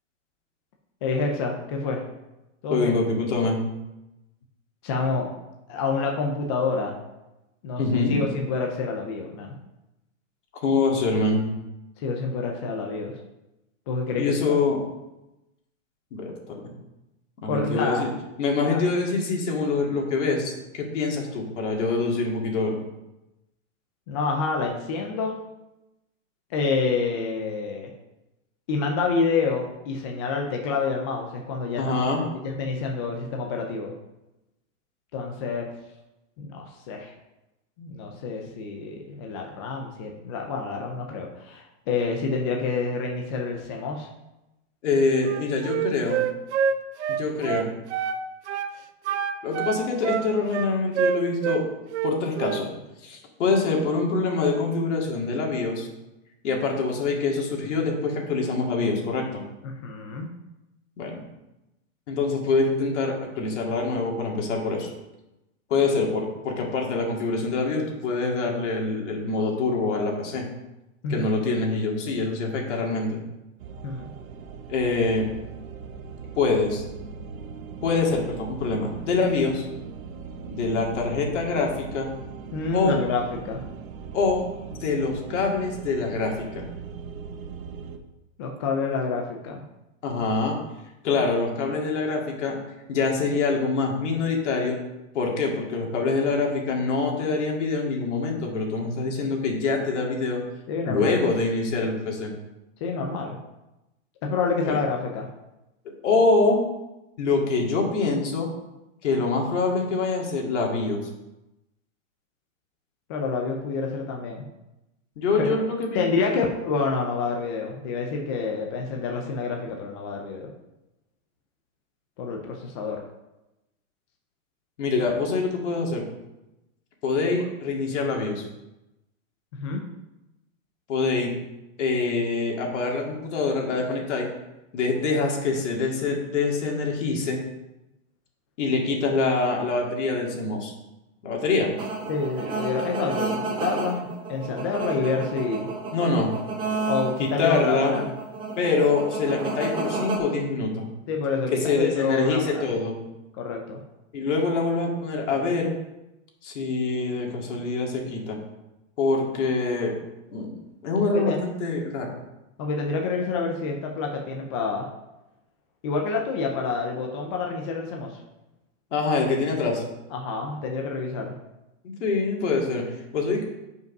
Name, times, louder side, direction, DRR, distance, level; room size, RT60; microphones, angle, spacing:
voice 1, 1.0-2.0 2.6-2.9 4.8-5.3 5.7-7.0 7.6-7.8 8.1-9.6 12.0-13.1 13.9-14.6 17.5-18.0 18.6-18.8 24.1-25.3 26.5-27.9 28.7-31.9 32.4-33.9 35.1-35.7 36.4-37.1 37.8-44.1 59.6-60.3 71.0-71.3 73.8-74.1 82.5-83.6 88.4-89.6 100.7-101.1 102.8-103.4 104.2-105.3 113.1-114.4 115.4-115.6 115.9-120.5 122.2-123.0 127.4-127.5 129.6-129.8 142.1-145.7 146.9-148.0 151.1-152.6 153.4-153.8 161.1-161.4 162.6-164.9 165.8-168.2 170.1-171.3, left 4 dB, 20° left, 1 dB, 0.5 m, -28 dB
voice 2, 2.7-3.6 7.8-8.2 10.5-11.4 14.2-14.8 16.1-16.7 17.4-18.1 18.4-22.8 31.8-32.2 44.8-46.2 47.1-47.7 49.4-51.7 52.0-52.7 53.0-55.9 56.4-59.4 61.0-61.2 62.1-64.9 65.7-70.5 71.1-73.2 74.7-75.3 76.4-76.8 77.8-79.7 80.5-82.1 82.7-83.0 84.1-84.4 84.7-86.7 90.0-90.6 91.0-92.6 92.9-94.8 95.1-100.4 100.9-102.3 104.7-104.8 106.0-106.7 107.2-108.5 109.0-111.0 115.2-116.0 124.8-126.0 127.0-128.5 130.9-131.3 131.8-134.3 134.7-137.4 138.6-140.7 141.2-141.7 145.9-146.3 147.2-148.0 148.6-150.9 151.5-153.0 154.1-155.7 156.4-158.4 159.0-159.9 160.3-160.5 160.8-162.1 168.9-169.8 171.8-173.4, left 3 dB, 60° left, 0 dB, 2.3 m, -25 dB
Wind instrument woodwind instrument, 45.2-48.2 48.5-48.7 49.0-51.6 51.9-52.6, right 7 dB, 55° right, 0.7 m, -26 dB
sound 1, 73.6-88.0, right 6 dB, 90° right, 1.1 m, -39 dB
sound 2, 141.8-150.2, right 3 dB, 15° right, 0.7 m, -31 dB
7.7 x 5.4 x 5.2 m, 0.95 s
supercardioid pair, 165°, 40 cm